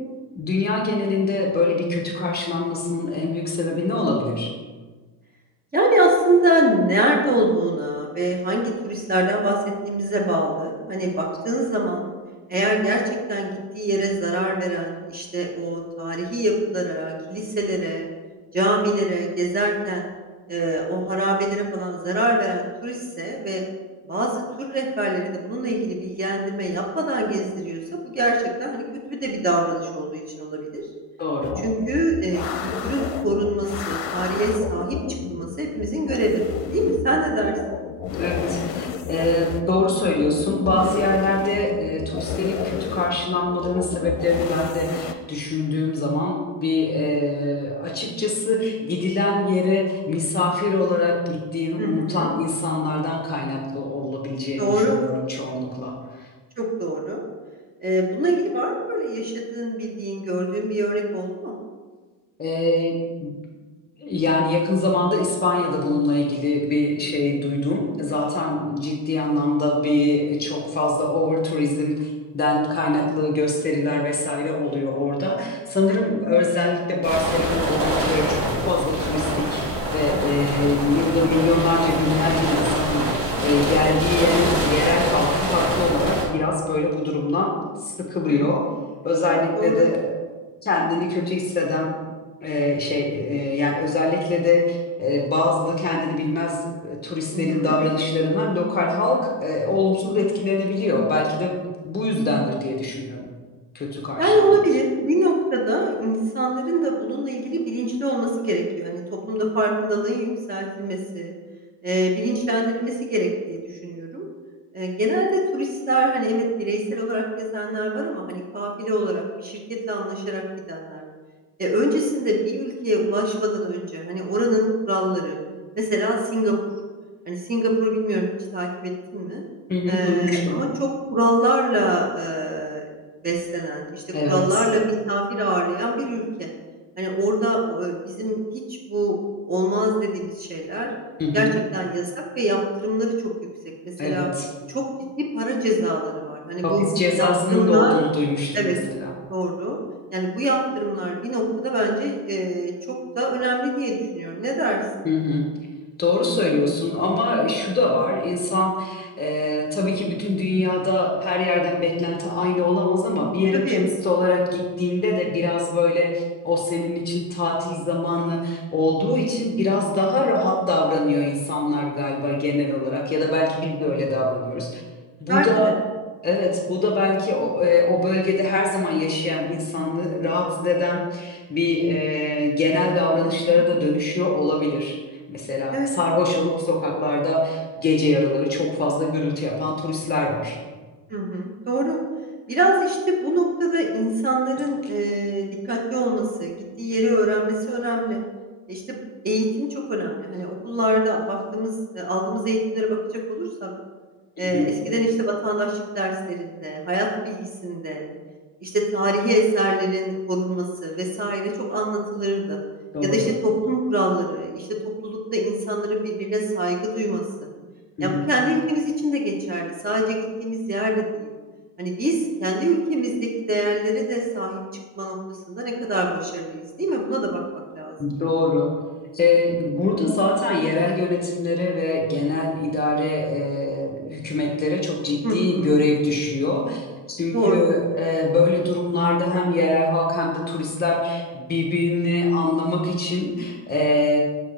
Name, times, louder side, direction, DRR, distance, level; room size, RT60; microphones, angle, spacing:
voice 1, 0.3-4.5 31.2-31.6 38.2-56.0 62.4-62.9 63.2-63.3 64.0-87.5 87.8-88.6 89.0-90.1 90.6-91.9 92.4-101.5 101.8-103.3 103.7-104.4 129.7-130.6 134.1-134.4 141.2-141.5 144.0-144.5 146.6-149.1 155.0-155.5 156.0-174.8 175.2-175.7 176.2-185.0 185.3-190.6 204.4-204.7 212.9-213.3 218.0-218.2 228.0-228.7 229.1-244.2, left 2 dB, 20° left, 1 dB, 0.7 m, -23 dB
voice 2, 5.7-9.6 9.8-12.1 12.5-18.1 18.5-20.1 20.5-23.6 24.1-30.8 31.6-36.4 36.7-37.6 51.8-52.3 54.6-55.0 56.6-57.2 57.8-61.5 67.0-67.1 75.9-76.0 80.0-80.3 88.3-88.5 89.2-89.9 97.3-97.8 104.2-111.3 111.8-114.3 114.7-121.0 121.6-125.4 125.8-126.5 127.3-129.5 129.9-132.8 133.2-136.5 137.0-138.6 138.9-139.2 139.5-140.9 141.3-143.1 144.0-144.3 144.7-144.8 145.2-146.8 147.2-148.0 148.5-148.8 149.3-149.8 150.1-154.8 163.5-163.8 175.3-175.5 183.5-183.6 185.7-185.9 191.1-192.0 192.5-198.2 198.7-199.0 199.2-203.7 204.4-208.1 208.6-212.6 213.0-214.7 215.0-217.5 218.0-221.3 221.8-227.4 227.8-228.2 235.2-235.7 237.3-237.6, right 1 dB, 20° right, 0 dB, 0.6 m, -24 dB
sound 1, 31.4-45.1, left 7 dB, 75° left, 0.6 m, -31 dB
Rain on Car Windshield, 77.0-86.2, equal, 50° right, 1.7 m, -24 dB
6.9 x 4.4 x 3.2 m, 1.4 s
cardioid pair, 145°, 44 cm